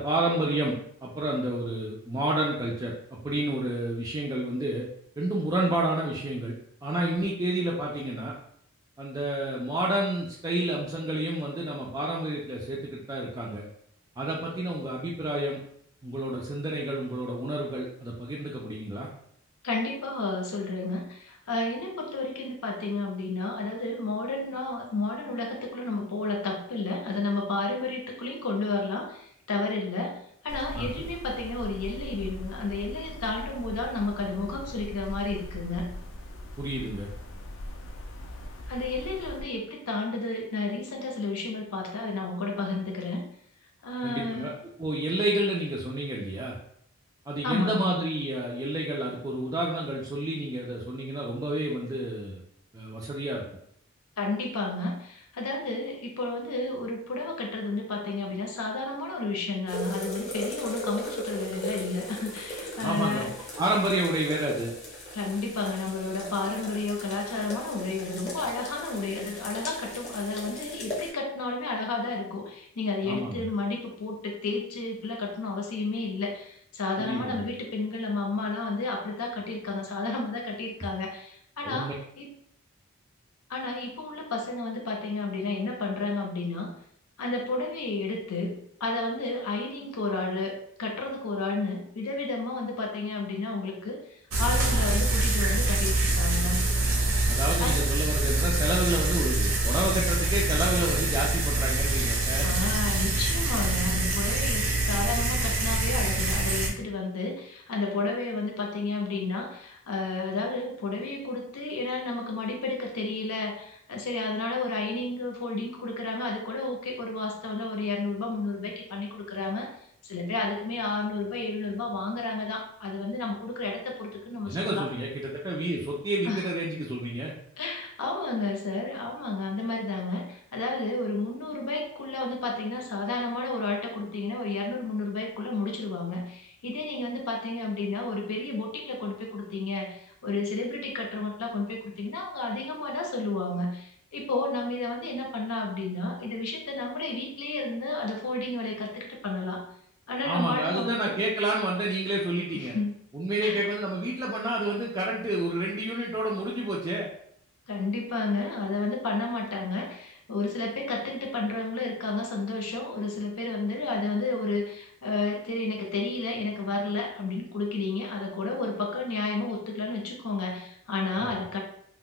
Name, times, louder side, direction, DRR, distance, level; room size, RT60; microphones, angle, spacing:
voice 1, 0.0-2.9 3.2-4.9 5.2-6.5 6.8-8.3 9.0-13.7 14.2-15.6 16.0-19.1 30.7-31.0 36.6-37.1 44.0-44.5 44.8-46.6 47.3-52.4 52.7-53.4 62.8-63.3 63.6-64.7 73.0-73.5 77.0-77.5 81.6-81.9 97.3-102.5 124.5-127.3 150.2-152.8 153.1-157.1 171.2-171.3, right 1 dB, 15° right, -4 dB, 0.3 m, -30 dB
voice 2, 19.6-35.9 38.7-43.2 43.8-44.6 47.4-47.9 54.2-63.3 65.1-81.9 82.2-82.3 83.5-86.7 87.2-94.0 94.4-96.6 97.6-97.8 102.4-119.7 120.0-124.9 126.2-126.5 127.6-149.6 150.1-151.1 152.5-152.9 153.4-153.6 157.7-171.6, left 3 dB, 85° left, 1 dB, 0.7 m, -31 dB
sound 1, 30.5-39.4, left 1 dB, 60° left, 0.4 m, -40 dB
sound 2, 59.7-71.1, left 1 dB, 30° left, 0.7 m, -37 dB
sound 3, 94.3-106.7, right 2 dB, 65° right, 0.7 m, -25 dB
2.2 x 2.1 x 3.6 m, 0.68 s
head